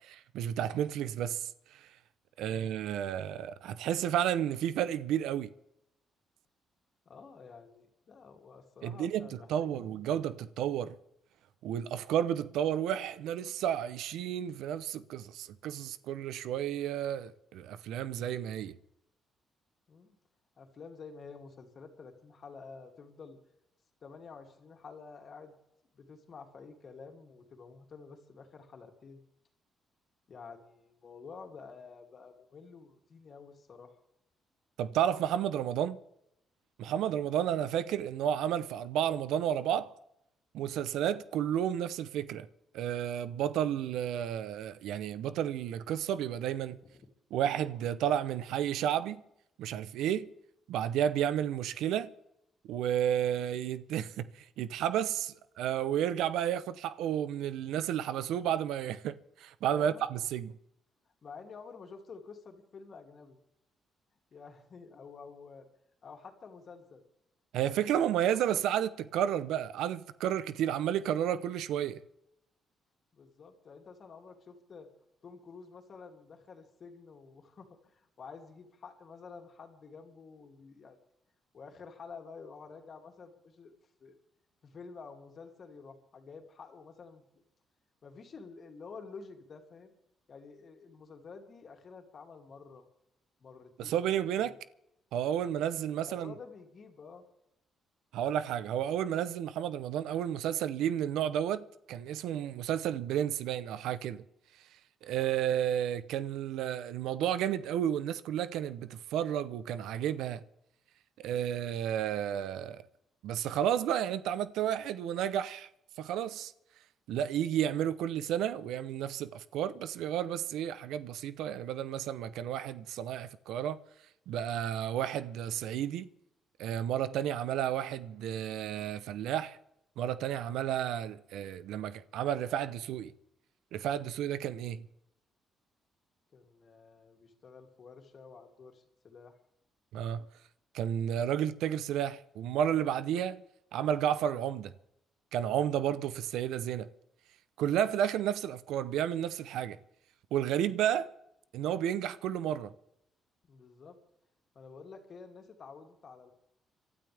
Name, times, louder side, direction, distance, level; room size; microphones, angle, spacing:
voice 1, 0.0-1.9 2.4-5.5 8.8-11.0 11.6-18.8 34.8-36.0 36.8-39.9 40.5-42.5 42.7-46.8 47.3-49.2 49.6-50.3 50.7-52.1 52.7-60.6 67.5-72.0 93.8-94.5 95.1-96.3 98.1-104.2 105.0-110.4 111.2-112.8 113.2-115.7 116.0-116.5 117.1-123.8 124.3-126.1 126.6-129.6 130.0-133.1 133.7-134.9 139.9-140.3 140.7-143.4 143.7-144.7 145.3-146.9 147.6-149.8 150.3-151.1 151.5-152.7, right 10 dB, 85° right, 0.8 m, -32 dB
voice 2, 2.4-2.7 7.1-10.0 19.9-20.2 20.6-23.4 24.0-25.5 25.9-29.2 30.3-34.0 59.6-60.1 61.1-63.4 64.3-65.7 66.0-67.0 67.9-68.9 73.1-74.9 75.2-81.0 81.5-83.7 84.0-84.2 84.6-87.4 88.0-89.9 90.3-92.9 93.4-94.1 94.4-94.5 96.0-97.3 136.3-139.4 153.4-154.0 154.5-156.3, left 5 dB, 50° left, 2.8 m, -50 dB
27.0 x 12.5 x 3.5 m
cardioid pair, 90°, 0 cm